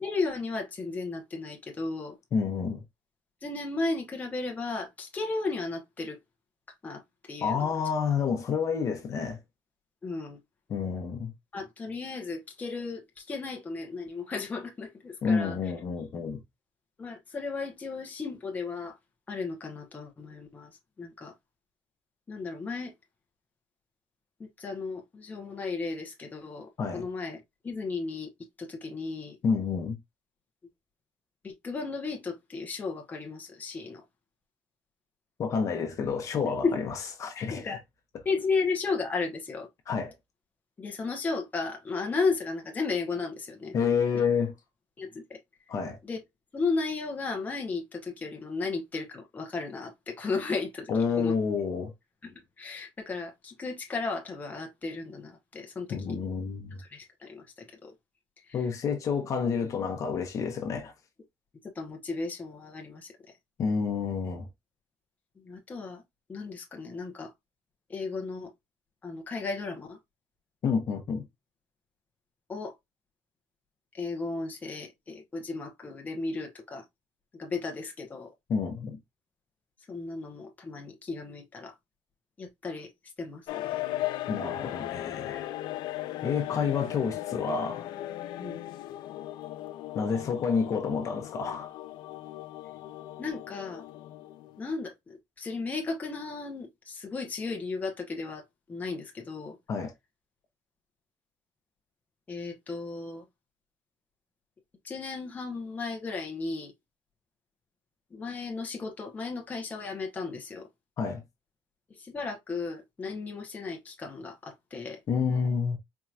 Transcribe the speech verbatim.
出るようには全然なってないけど、うんうん、全然前に比べれば聞けるようにはなってるかなっていうのが。ああ、でもそれはいいですね。うん。うん。あ、とりあえず聞ける、聞けないとね、何も始まらないですから、うんうんうんうん、まあ、それは一応進歩ではあるのかなとは思います。なんか、なんだろう、前、めっちゃあの、しょうもない例ですけど、はい、この前、ディズニーに行った時に、うんうん、ビッグバンドビートっていうショーわかります？ C の。わかんないですけど、ショーはわかります。ステージでやるショーがあるんですよ。はい。で、そのショーが、まあ、アナウンスがなんか全部英語なんですよね。へー。やつで。はい。で、その内容が前に行った時よりも何言ってるかわかるなって、この前行った時思って。だから聞く力は多分上がってるんだなってその時に嬉しくなりましたけど、そういう成長を感じるとなんか嬉しいですよね。ちょっとモチベーションは上がりますよね。うーん。あとは何ですかね、なんか英語のあの海外ドラマ、うんうんうん、を英語音声英語字幕で見るとか、なんかベタですけど、うんうん、そんなのもたまに気が向いたらやったりしてますね。なるほどね。英会話教室は、うん、なぜそこに行こうと思ったんですか？なんかなんだ、別に明確なすごい強い理由があったわけではないんですけど、はい、えっといちねんはん前ぐらいに前の仕事前の会社を辞めたんですよ。はい。しばらく何にもしてない期間があって、うーん、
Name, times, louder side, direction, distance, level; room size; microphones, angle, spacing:
voice 1, 0.0-2.2 3.4-6.2 6.8-7.0 7.3-7.8 10.0-10.4 11.5-15.6 17.0-19.0 19.3-20.7 21.0-21.3 22.3-22.9 24.6-28.3 28.6-29.4 31.4-34.0 36.4-36.8 37.5-37.8 38.2-39.7 40.8-43.7 45.0-45.4 46.0-46.2 46.5-51.4 52.2-56.2 56.8-57.9 58.4-58.6 61.7-63.1 65.4-66.0 66.3-67.3 67.9-68.5 69.0-70.0 72.5-72.7 73.9-76.8 77.3-78.3 79.9-81.7 82.4-82.9 83.2-84.1 88.4-88.6 93.2-93.8 94.6-98.4 98.7-99.6 102.3-103.3 104.8-106.7 108.1-110.7 111.9-115.0, left 4 dB, 20° left, 0.9 m, -34 dB
voice 2, 2.3-2.8 7.4-9.4 10.7-11.3 15.2-16.4 26.8-27.1 29.4-30.0 35.4-36.9 37.2-37.8 39.9-40.1 43.7-44.5 45.7-46.0 50.9-51.9 55.9-56.8 58.5-60.9 63.6-64.5 70.6-71.2 78.5-79.0 84.3-85.5 86.2-87.9 89.9-91.7 99.7-99.9 111.0-111.2 115.1-115.8, left 6 dB, 45° left, 1.0 m, -29 dB
sound 1, 83.5-94.7, left 14 dB, 80° left, 0.4 m, -37 dB
4.5 x 2.9 x 2.4 m
cardioid pair, 145°, 8 cm